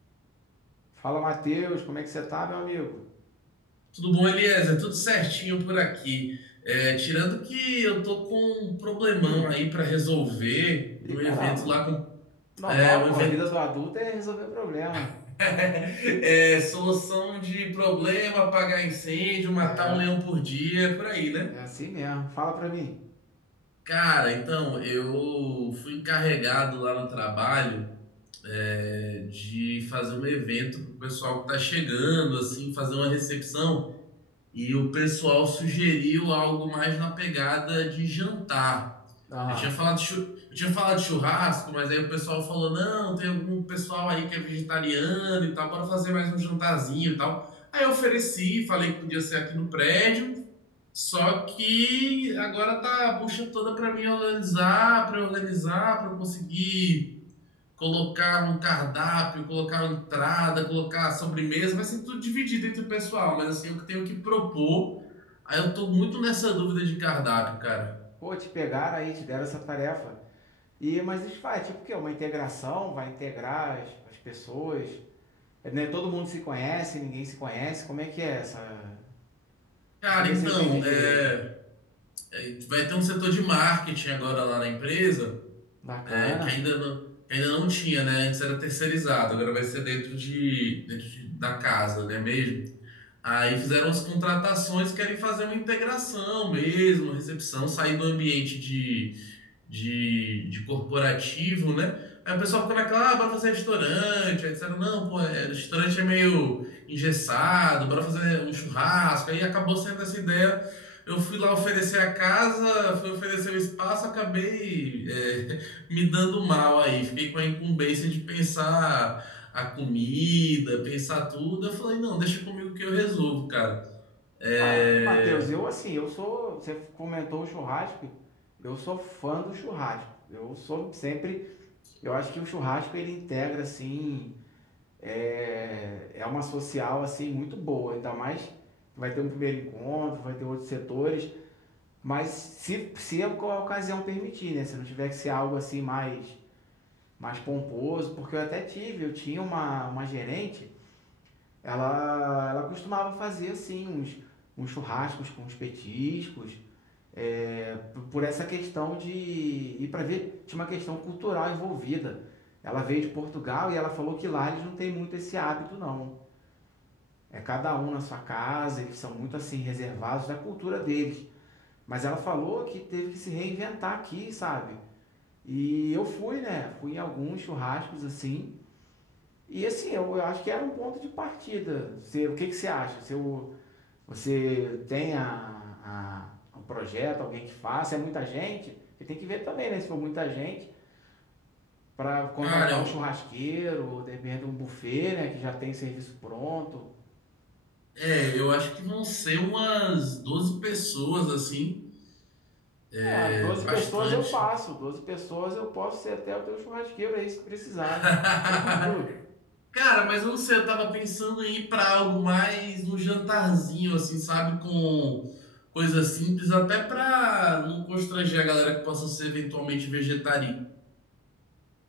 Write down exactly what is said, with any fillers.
Fala, Matheus, como é que você tá, meu amigo? Tudo bom, Eliezer? Tudo certinho por aqui. É, tirando que eu tô com um problemão aí para resolver Ih, no evento caramba. lá com é, Normal, um pô, a vida evento do adulto é resolver problema. é, solução de problema, apagar incêndio, matar um É, leão por dia, por aí, é né? assim mesmo. Fala pra mim. Cara, então eu fui encarregado lá no trabalho é, de fazer um evento pro pessoal que tá chegando, assim, fazer uma recepção. E o pessoal sugeriu algo mais na pegada de jantar. Eu tinha Ah, falado, de chu- eu tinha falado de churrasco, mas aí o pessoal falou: não, tem algum pessoal aí que é vegetariano e tal, bora fazer mais um jantarzinho e tal. Aí eu ofereci, falei que podia ser aqui no prédio, só que agora tá a bucha toda para mim organizar, para organizar, para conseguir colocar um cardápio, colocar uma entrada, colocar a sobremesa, vai ser tudo dividido entre o pessoal, mas assim, eu tenho que propor. Aí eu tô muito nessa dúvida de cardápio, cara. pô, te pegaram aí, te deram essa tarefa. E, mas isso vai, tipo o quê? Uma integração, vai integrar as, as pessoas. É, né, todo mundo se conhece, ninguém se conhece. Como é que é essa. Deixa eu Cara, ver se eu entendi então, direito. é, é, vai ter um setor de marketing agora lá na empresa, é, que Bacana. ainda não, que ainda não tinha, né? Antes era terceirizado, agora vai ser dentro de, dentro de- da casa, né mesmo? Aí fizeram as contratações, querem fazer uma integração mesmo, uma recepção, sair do ambiente de, de, de corporativo, né? Aí o pessoal ficou naquela, ah, bora fazer restaurante. Aí disseram, não, pô, é, restaurante é meio engessado, bora fazer um churrasco. Aí acabou saindo essa ideia. Eu fui lá oferecer a casa, fui oferecer o espaço, acabei é, me dando mal aí. Fiquei com a incumbência de pensar a comida, pensar tudo. Eu falei, não, deixa comigo que eu resolvo, cara. Ah, Matheus, É, eu assim, eu sou. Você comentou o churrasco, eu sou fã do churrasco. Eu sou sempre. Eu acho que o churrasco ele integra assim. É, é uma social assim muito boa, ainda mais vai ter um primeiro encontro, vai ter outros setores, mas se, se a ocasião permitir, né? Se não tiver que ser algo assim mais, mais pomposo, porque eu até tive, eu tinha uma, uma gerente. Ela, ela costumava fazer assim uns, uns churrascos com os petiscos, é, por por essa questão de ir para ver, tinha uma questão cultural envolvida. Ela veio de Portugal e ela falou que lá eles não têm muito esse hábito não. É cada um na sua casa, eles são muito assim reservados da cultura deles. Mas ela falou que teve que se reinventar aqui, sabe? E eu fui, né? Fui em alguns churrascos assim. E assim, eu, eu acho que era um ponto de partida. Você, o que, que você acha? Você, o- você tem a, a- um projeto, alguém que faça, é muita gente? Você tem que ver também, né? Se for muita gente, para cara, contratar um eu, churrasqueiro, de repente um buffet, né? Que já tem serviço pronto. é, eu acho que vão ser umas doze pessoas, assim, É, é, doze pessoas eu bastante. faço, doze pessoas eu posso ser até o teu churrasqueiro aí se precisar. Tranquilo. Cara, mas eu não sei, eu tava pensando em ir pra algo mais um jantarzinho, assim, sabe? Com coisa simples, até pra não constranger a galera que possa ser eventualmente vegetariana.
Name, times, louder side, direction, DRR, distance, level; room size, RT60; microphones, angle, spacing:
voice 1, 1.0-3.0 9.2-9.5 11.1-11.7 12.6-15.1 19.6-20.1 21.5-22.9 39.3-39.7 68.2-70.1 70.8-75.0 75.6-79.1 80.1-81.2 85.8-86.5 124.6-128.1 128.6-131.5 132.0-134.3 135.0-138.5 139.0-141.4 142.0-146.3 147.2-150.7 151.6-154.2 154.6-156.6 157.2-162.1 162.6-166.1 167.3-171.2 171.5-174.8 175.4-178.5 179.5-183.5 184.1-188.7 189.1-190.6 191.0-191.1 192.0-196.9 203.0-208.0 208.5-209.1, left 1 dB, 15° left, 2 dB, 0.7 m, -32 dB
voice 2, 3.9-12.0 12.6-13.3 14.9-15.0 15.4-21.5 23.9-27.8 28.4-33.8 34.5-38.9 39.5-47.4 47.7-50.3 50.9-57.0 57.8-64.9 65.4-67.9 80.0-81.4 82.3-85.3 86.1-87.0 87.3-123.8 124.4-125.4 192.4-192.9 198.0-201.8 202.9-204.2 207.8-208.9 209.7-215.2 215.7-220.5, left 2 dB, 60° left, 1 dB, 1.5 m, -26 dB
5.3 x 3.8 x 5.6 m, 0.74 s
head